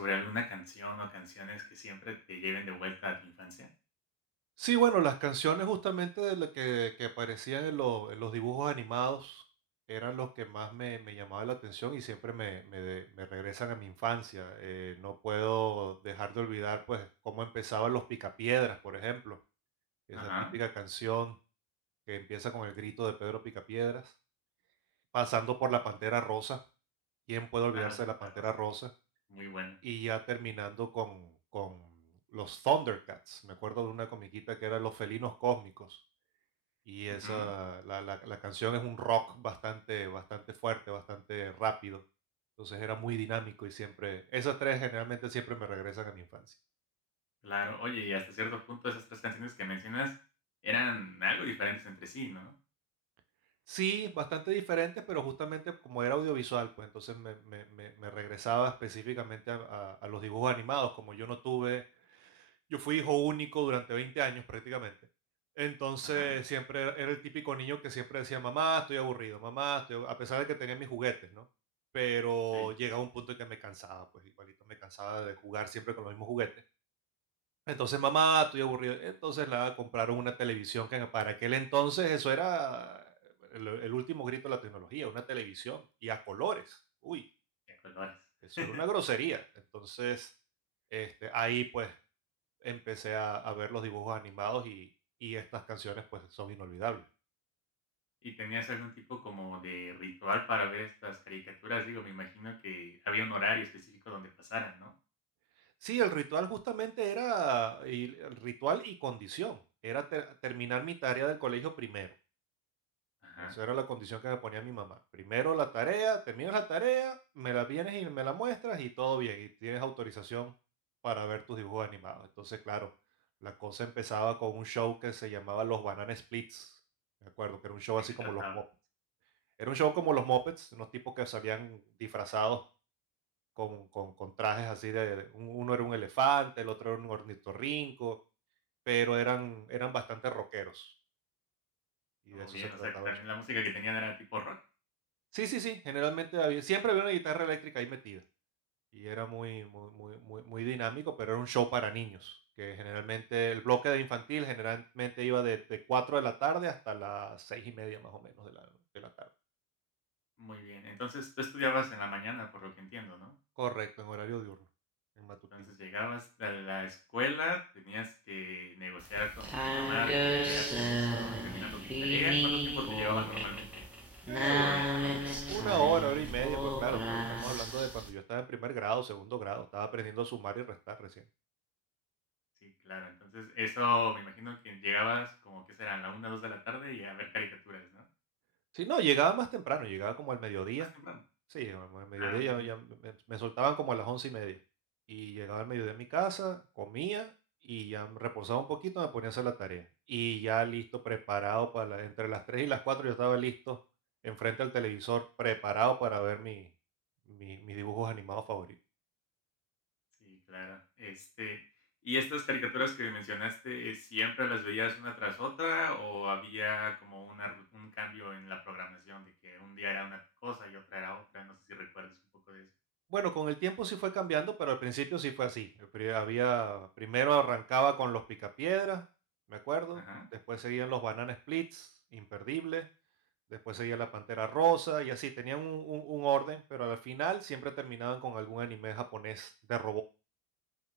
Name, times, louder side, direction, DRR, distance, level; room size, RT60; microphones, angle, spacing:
voice 1, 0.0-3.7 20.1-20.6 27.7-28.0 28.2-28.4 29.3-29.7 37.1-37.5 47.4-50.1 50.6-52.5 66.0-66.4 72.5-72.7 87.8-88.1 88.6-88.8 98.2-104.9 113.2-113.6 128.2-128.6 142.3-144.5 160.4-163.3 165.5-173.8 174.4-175.4 182.8-188.0 190.9-191.2 192.2-192.7 210.2-211.6 212.0-222.1 222.5-222.7 230.1-230.2, left 3 dB, 30° left, 2 dB, 0.9 m, -37 dB
voice 2, 4.6-9.4 9.9-19.4 20.1-21.3 22.1-23.4 23.7-24.0 25.1-26.6 27.3-28.9 29.8-31.8 32.3-36.0 36.9-42.0 42.6-46.4 53.7-61.8 62.2-62.3 62.7-64.9 65.6-67.2 67.4-71.4 71.9-74.0 75.0-76.5 77.7-83.1 83.5-86.8 87.0-87.2 88.6-89.4 89.7-90.3 90.9-92.0 92.6-94.9 95.2-97.0 105.8-112.1 113.4-120.5 121.0-122.9 123.4-126.7 127.4-128.6 129.6-130.9 131.2-132.6 133.6-138.2 138.9-140.9 142.3-143.1 145.3-148.2 148.9-158.5 158.9-159.1 163.6-164.6 165.2-165.7 174.3-174.7 175.5-181.1 188.7-190.9 191.5-194.6 195.1-197.3 197.6-199.8 200.1-203.8 204.2-206.7 207.3-208.7 223.1-228.2 228.6-229.0 229.5-230.0 230.5-232.9 233.7-240.0, right 9 dB, 55° right, 10 dB, 0.6 m, -34 dB
sound 1, 169.0-178.1, right 1 dB, 5° right, 0.4 m, -34 dB
2.7 x 2.2 x 2.5 m, 0.30 s
hypercardioid pair, 65°, 46 cm